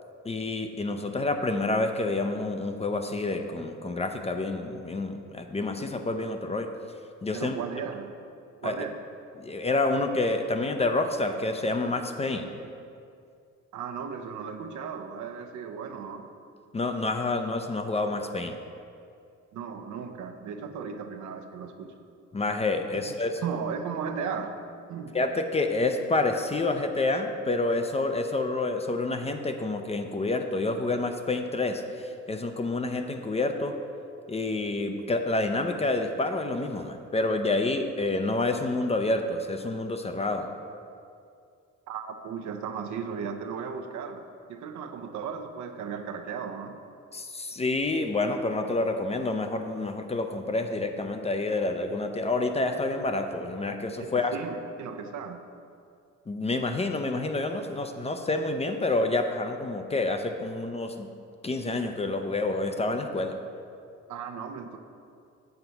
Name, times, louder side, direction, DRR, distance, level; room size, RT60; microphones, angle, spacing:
voice 1, 0.2-6.7 7.2-7.6 8.6-8.8 9.4-12.5 16.7-18.5 22.3-23.4 25.1-33.7 34.3-40.5 47.1-54.3 56.3-61.1 61.4-63.4, left 2 dB, 20° left, 6 dB, 0.5 m, -28 dB
voice 2, 7.3-8.1 8.6-9.0 13.7-16.2 19.5-21.9 22.9-23.0 23.4-24.6 24.9-25.2 41.9-46.8 54.3-55.4 64.1-64.8, right 6 dB, 75° right, 6 dB, 0.6 m, -36 dB
7.9 x 4.0 x 5.7 m, 2.4 s
cardioid pair, 90°, 30 cm